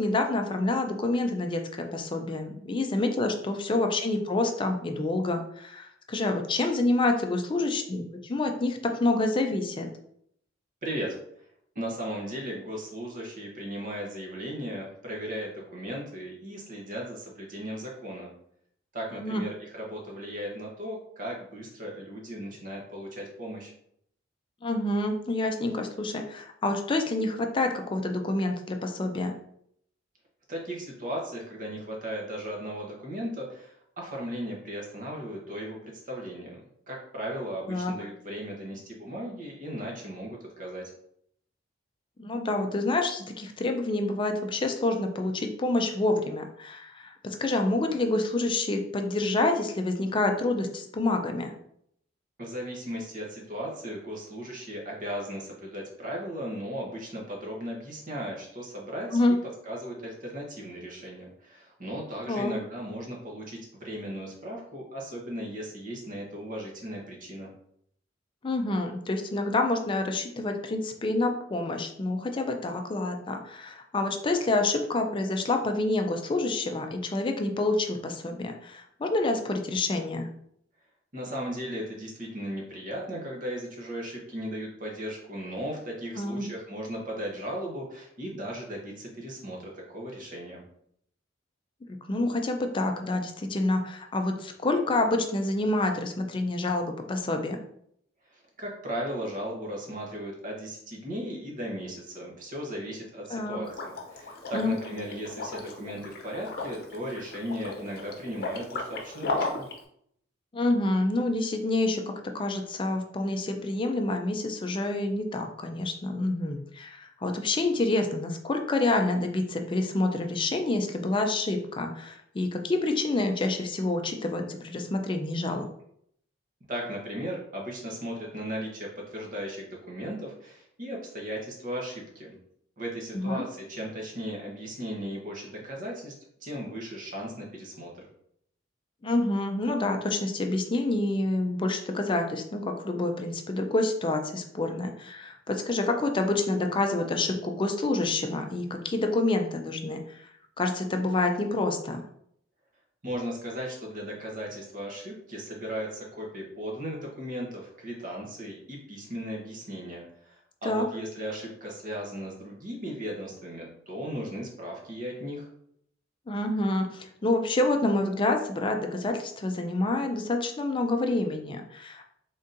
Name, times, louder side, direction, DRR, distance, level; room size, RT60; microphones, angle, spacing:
voice 1, 0.0-9.9 19.1-19.4 24.6-29.3 37.7-37.9 42.2-51.5 59.1-59.4 62.3-62.5 68.4-80.3 86.2-86.4 92.1-97.6 103.3-103.6 104.5-104.8 110.5-112.0 112.3-125.7 133.1-133.4 139.0-150.3 150.6-152.0 160.6-160.9 166.3-172.0, left 2 dB, 25° left, 5 dB, 0.4 m, -28 dB
voice 2, 10.8-11.2 11.7-18.3 18.9-23.7 30.5-40.9 52.4-59.4 59.6-67.5 81.1-90.6 98.3-109.7 126.7-132.4 132.8-136.1 136.4-138.1 153.0-165.5, equal, 45° right, -1 dB, 1.0 m, -36 dB
Liquid, 103.7-109.8, left 3 dB, 55° left, 0.7 m, -36 dB
4.0 x 3.6 x 2.6 m, 0.69 s
head